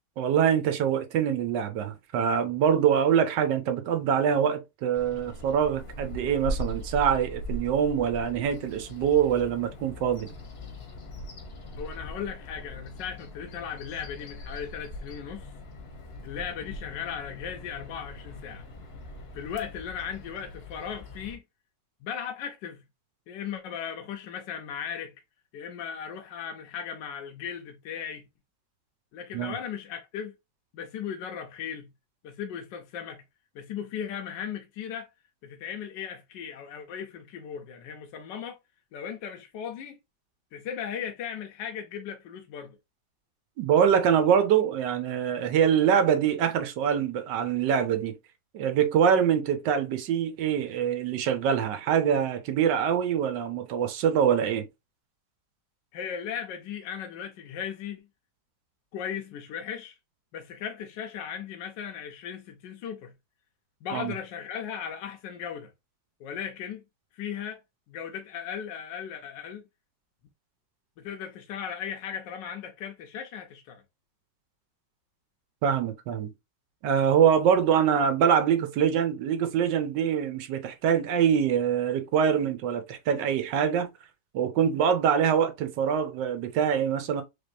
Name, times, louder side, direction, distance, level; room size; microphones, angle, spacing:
voice 1, 0.2-10.3 29.3-29.5 43.6-48.1 48.5-54.7 63.9-64.1 75.6-76.3 76.8-83.9 84.3-87.2, right 8 dB, 80° right, 1.4 m, -24 dB
Bird vocalization bird call bird song, 5.0-21.4, left 1 dB, 45° left, 0.9 m, -40 dB
voice 2, 11.8-15.5 16.2-18.6 19.3-21.4 22.0-22.8 23.3-25.1 25.5-28.3 29.1-30.3 30.7-31.9 32.2-33.2 33.5-35.1 35.4-38.6 38.9-40.0 40.5-42.8 55.9-58.1 58.9-59.9 60.3-63.1 63.8-65.7 66.2-66.8 67.1-67.6 67.9-69.6 71.0-73.8, left 8 dB, 85° left, 1.3 m, -37 dB
3.6 x 3.4 x 2.6 m
omnidirectional pair, 1.9 m